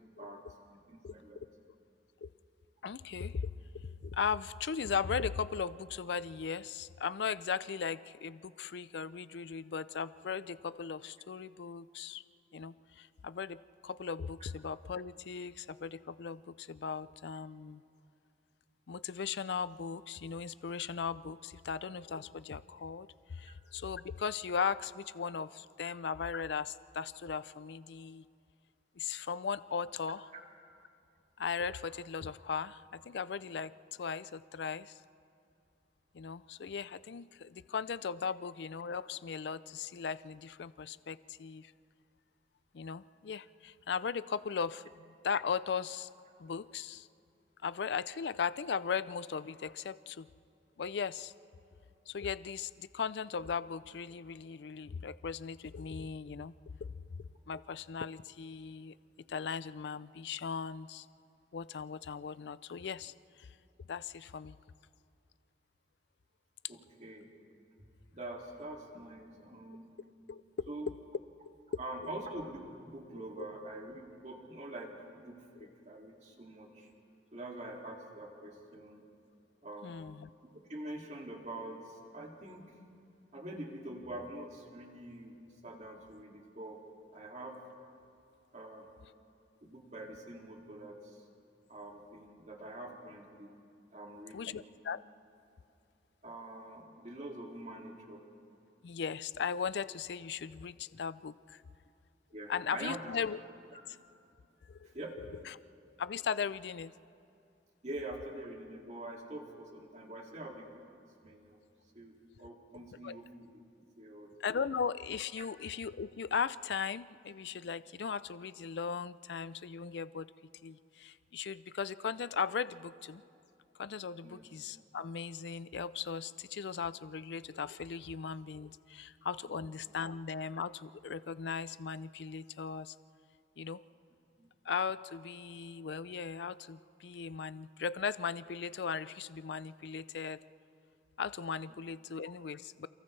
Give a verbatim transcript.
parts and things like that. So Okay. I've truth is I've read a couple of books over the years. I'm not exactly like a book freak or read, read, read, but I've read a couple of story books, you know. I've read a couple of books about politics. I've read a couple of books about um, motivational books, you know, inspirational books. If I don't know if that's what they are called. So because you asked which one of them have I read as that stood out for me, the it's from one author. I read forty-eight Laws of Power. I think I've read it like twice or thrice, you know. So yeah, I think the content of that book, you know, helps me a lot to see life in a different perspective, you know. Yeah. And I've read a couple of that author's books. I've read I feel like I think I've read most of it except two. But yes. So yeah, this the content of that book really, really, really like resonates with me, you know. My personality, it aligns with my ambitions, what and what and what not. So yes, that's it for me. okay, that's that's nice. Um, so I'm also a book, book lover. I read, but not like book freak. I read so much, so that's why I asked that question. Um, you mentioned about. I think I read a bit of, but I've not really sat down to read it. But I have uh, a book by the same author that I've been that I have currently that I'm Which one reading. is that? Uh, The Laws of Human Nature. Yes, I wanted to say you should read that book. Yeah, And have I you have started? it. Yeah. Have you started reading it? Yeah, I started reading it, but I stopped for some time. But I still have a good many. I'll still I'll continue reading it till I don't know if you if you if you have time, maybe you should like you don't have to read a long time so you won't get bored quickly. You should because the content I've read the book too. Content of the book is amazing. It helps us, teaches us how to relate with our fellow human beings, how to understand them, how to recognize manipulators, you know, how to be well, yeah, how to be a man recognize manipulator and refuse to be manipulated, how to manipulate too, anyways.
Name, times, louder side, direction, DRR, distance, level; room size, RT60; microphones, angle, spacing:
voice 1, 0.7-1.4 30.3-30.4 66.7-67.3 67.8-69.9 70.7-70.9 71.8-76.9 77.3-79.0 79.6-80.1 80.7-82.7 83.3-85.4 85.6-86.8 87.1-87.6 88.5-88.9 89.6-91.2 91.7-93.5 93.9-94.7 96.2-98.2 102.3-103.2 103.7-103.8 104.8-105.2 107.8-110.8 111.2-111.6 111.9-113.6 114.0-114.3 115.4-115.5 124.2-124.4 129.5-129.7 134.4-134.5, right 1 dB, 40° right, 0 dB, 2.3 m, -45 dB
voice 2, 2.8-12.2 12.5-17.8 18.9-28.2 29.0-30.3 31.4-34.9 36.1-41.7 42.7-46.1 46.4-47.1 47.6-50.3 50.8-51.3 52.1-56.5 57.2-58.9 59.3-61.1 61.5-63.5 63.9-64.6 70.3-70.4 72.0-72.1 73.2-73.3 79.8-80.3 94.3-95.0 98.8-101.6 102.5-103.4 104.7-104.8 106.0-106.9 113.0-113.2 114.4-120.3 120.6-123.2 123.8-132.9 133.6-133.8 134.7-140.4 141.2-142.9, left 6 dB, 70° left, 16 dB, 0.4 m, -38 dB
29.5 x 28.0 x 3.3 m, 2.5 s
head